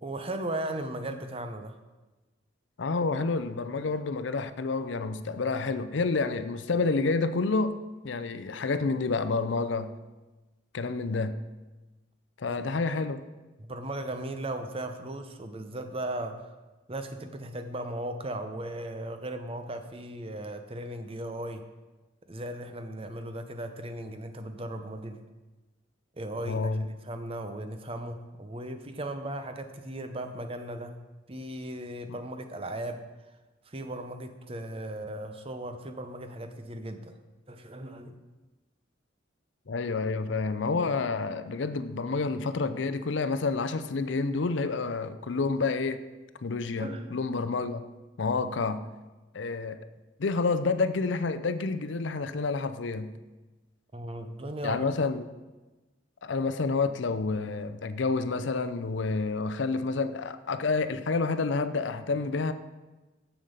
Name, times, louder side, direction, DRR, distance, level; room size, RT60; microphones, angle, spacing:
voice 1, 0.0-1.8 12.5-12.7 13.6-16.5 16.9-21.6 22.3-25.2 26.2-31.0 31.3-33.0 33.7-37.1 37.5-38.2 42.1-42.2 46.8-47.1 53.9-54.9, right 1 dB, 30° right, 8 dB, 0.8 m, -37 dB
voice 2, 2.8-7.7 8.0-9.9 10.7-11.4 12.4-13.2 26.5-26.9 39.7-46.0 46.4-47.8 48.2-48.8 49.3-49.8 50.2-53.1 54.6-55.3 56.2-62.5, left 4 dB, 70° left, 11 dB, 0.6 m, -29 dB
7.3 x 7.2 x 6.6 m, 1.1 s
head